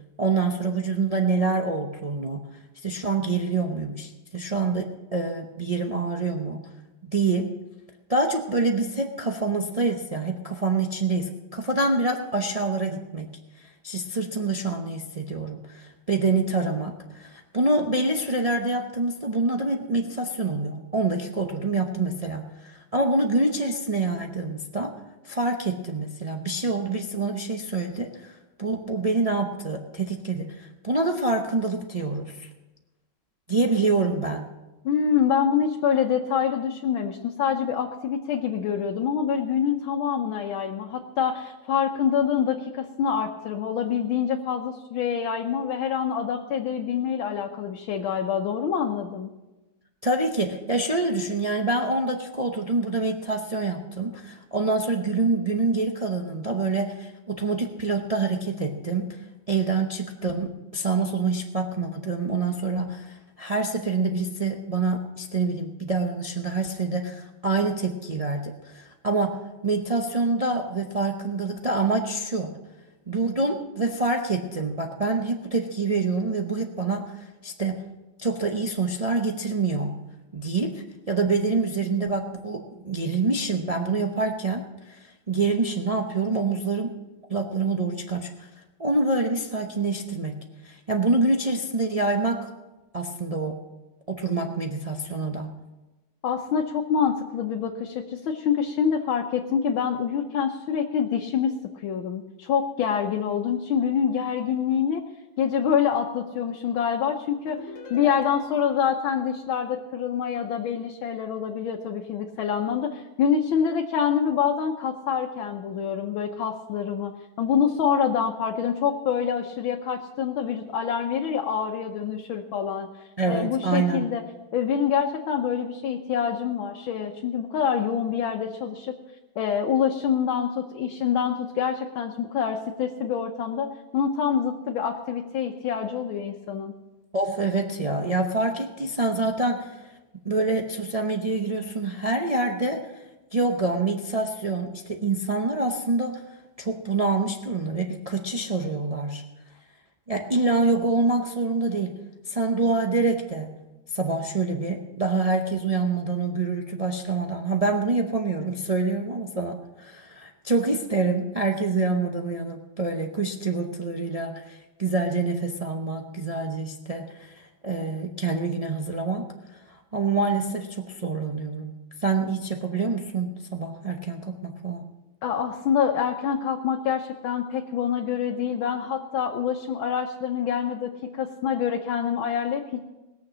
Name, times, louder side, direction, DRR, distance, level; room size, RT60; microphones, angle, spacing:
voice 1, 0.2-2.5 2.8-6.7 7.0-7.5 8.1-24.9 25.2-32.5 33.5-34.5 50.0-59.2 59.5-72.6 73.1-77.8 78.2-80.0 80.3-85.0 85.3-86.9 87.3-88.5 88.8-92.5 92.9-93.6 94.1-95.6 123.2-124.1 137.1-139.9 140.2-143.0 143.3-146.2 146.6-149.2 150.1-151.9 152.3-153.5 153.9-171.7 172.0-174.9, right 3 dB, 70° right, 2 dB, 0.3 m, -26 dB
voice 2, 34.8-49.3 96.2-105.0 105.4-107.6 107.9-117.1 117.4-124.2 124.5-128.9 129.4-136.7 175.2-182.8, left 7 dB, 85° left, 2 dB, 1.7 m, -26 dB
sound 1, 107.5-108.9, left 3 dB, 55° left, 0.9 m, -41 dB
20.0 x 7.1 x 6.1 m, 1.1 s
omnidirectional pair, 2.2 m